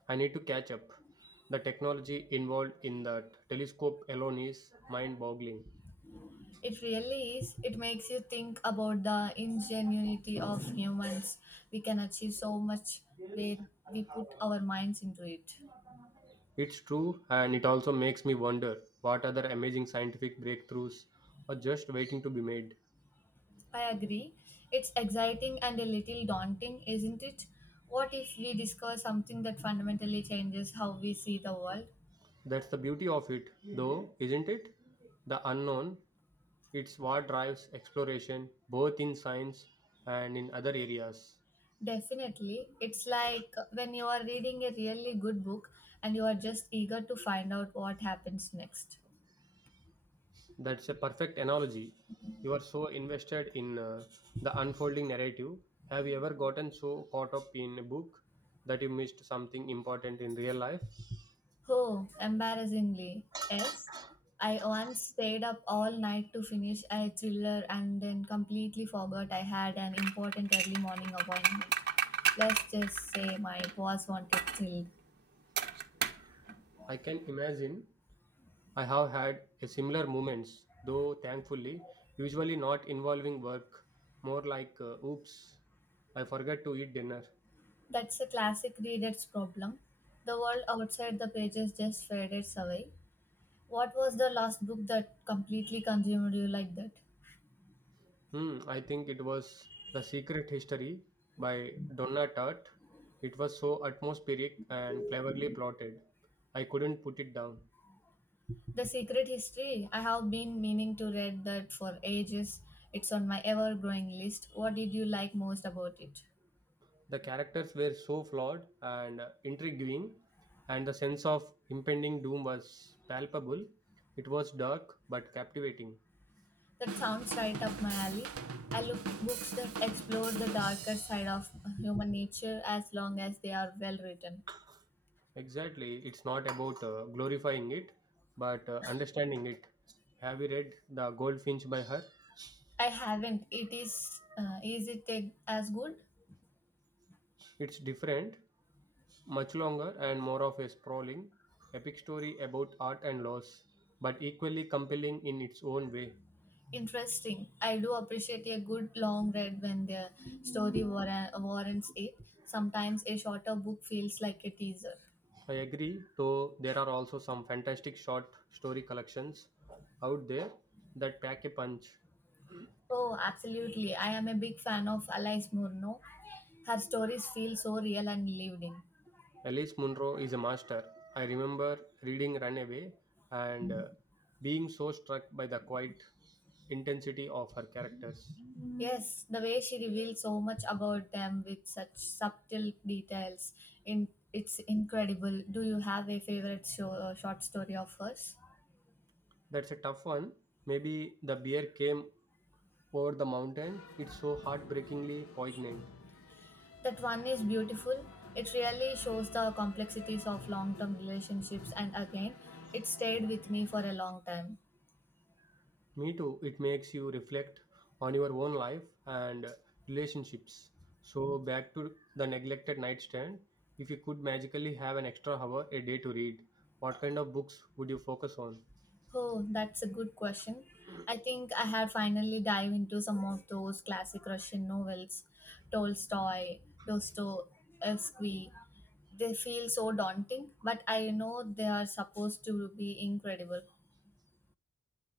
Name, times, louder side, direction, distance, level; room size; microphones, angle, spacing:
voice 1, 0.1-1.0 1.5-5.6 13.2-13.5 13.9-14.4 15.6-21.0 21.5-22.7 32.4-34.7 35.0-36.0 36.7-39.7 40.1-41.3 43.3-43.4 50.6-51.9 52.4-55.6 55.9-58.1 58.7-61.2 63.3-64.1 64.8-64.9 76.2-76.3 76.9-77.9 78.8-81.8 82.2-83.8 84.2-85.5 86.1-87.3 98.3-99.7 99.9-101.0 101.4-102.6 103.2-106.0 106.5-107.6 108.5-108.6 117.1-120.1 120.7-123.7 124.2-126.0 134.5-134.8 135.4-137.9 138.4-139.6 140.2-142.6 144.1-144.5 147.4-148.4 149.3-151.3 151.7-153.6 154.0-156.1 160.7-160.9 165.4-168.3 168.6-170.6 170.9-172.0 172.5-172.7 179.4-182.9 183.3-183.9 184.4-186.1 186.7-188.6 199.5-200.3 200.7-202.1 202.9-205.8 216.0-217.5 218.0-219.6 219.9-220.7 221.0-223.4 223.8-226.5 226.8-228.6 230.9-231.1, right 2 dB, 20° right, 0.8 m, -37 dB
voice 2, 6.0-13.0 13.3-15.6 23.7-31.9 41.8-48.8 52.2-52.5 61.7-63.8 64.4-71.7 72.1-74.9 76.8-76.9 81.8-81.9 87.9-89.8 90.2-92.9 93.7-96.9 97.2-97.4 99.8-100.1 101.8-101.9 103.0-103.1 104.9-105.6 108.7-116.1 126.8-128.3 128.7-134.4 138.8-139.0 142.8-146.0 156.7-162.1 162.5-165.0 166.7-166.8 172.9-178.8 179.4-179.5 183.6-183.8 188.5-198.6 204.1-204.2 205.5-205.6 206.4-214.6 229.1-236.6 236.9-237.5 237.8-238.7 239.1-243.7, left 1 dB, 10° left, 0.8 m, -36 dB
sound 1, 69.9-73.7 74.3-74.6 75.6-76.2 76.5-76.6, right 8 dB, 50° right, 1.5 m, -32 dB
Drum kit / Drum, 126.9-131.3, right 4 dB, 90° right, 1.1 m, -41 dB
music Session, 203.6-214.0, left 3 dB, 70° left, 1.8 m, -51 dB
11.5 x 11.0 x 8.5 m
head